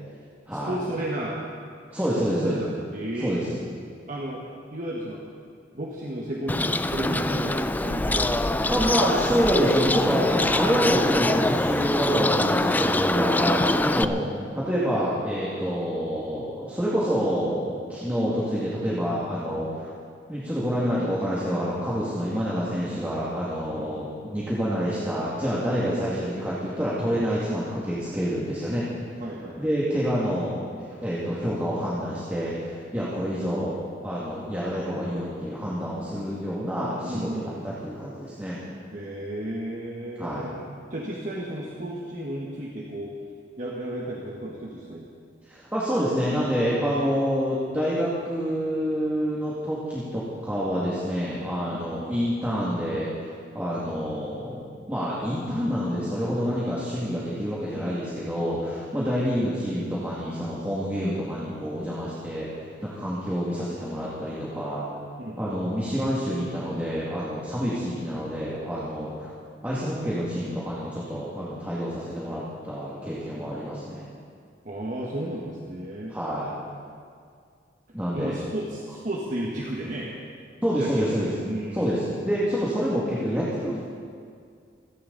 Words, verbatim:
普通それがそうですそうですそうです、えー、そうです。あのいわゆるそのボクシングの成功率が高い。あ、まあそうですね。例えばえっ、ー、とそれこそ昨日おとついで例えばあのちょっとご覧になったかわからないですけど、あのカブスの今永選手があの肉離れした、じゃあ誰が最初にかって言ったらトレーナー一番駆けつけるんですよね。で怪我の、えー、と評価を判断して、いやこれ以上あのやらない方がいいよっていう判断をするような仕事だったという感じですね。へえ。はい。じゃあ実際にそのスポーツチームについてこうやられたりとか、これ実際あそうですね。なんであの大学時とかはですね、あのインターンであのまあインターンなのでそれほど何か趣味ができるわけじゃないですけど、まあ、大リーグのチームとかにそのホームゲームとかにこうお邪魔してなんか環境を見させてもらったりとか、うん、あのミシガン州にいたのであの寒い地域なのであのアイスホッケーのチームとかにもちょっとあの対応させてもらった経験もありますね。ああそうなんですね。はい。なんでスポーツ、スポーツという軸でね。そうです、そうです、そうです。で、ちょっとそれも結構やってる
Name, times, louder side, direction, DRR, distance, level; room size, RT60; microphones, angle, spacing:
voice 1, 0.5-1.4 2.1-3.4 4.1-4.4 4.7-5.2 5.7-8.7 14.1-14.3 23.7-23.9 25.9-26.1 29.2-29.7 32.9-33.1 37.0-37.7 38.9-40.6 40.9-43.1 43.6-45.1 51.7-51.9 58.9-59.1 65.2-65.4 69.0-69.1 73.4-73.5 74.6-76.1 78.1-80.1 80.8-82.2, right 1 dB, 45° right, -3 dB, 1.5 m, -33 dB
voice 2, 1.9-2.6 3.2-3.4 8.7-14.2 14.5-19.9 20.3-28.8 29.6-30.6 31.0-33.7 34.0-38.6 40.2-40.5 45.5-53.1 53.5-62.5 62.8-64.9 65.4-69.3 69.6-74.0 76.1-76.5 77.9-78.4 80.6-81.3 81.7-83.8, equal, 10° right, -8 dB, 2.2 m, -27 dB
Bird, 6.5-14.0, left 2 dB, 10° left, 0.4 m, -24 dB
27.5 x 11.0 x 4.1 m, 2.2 s
head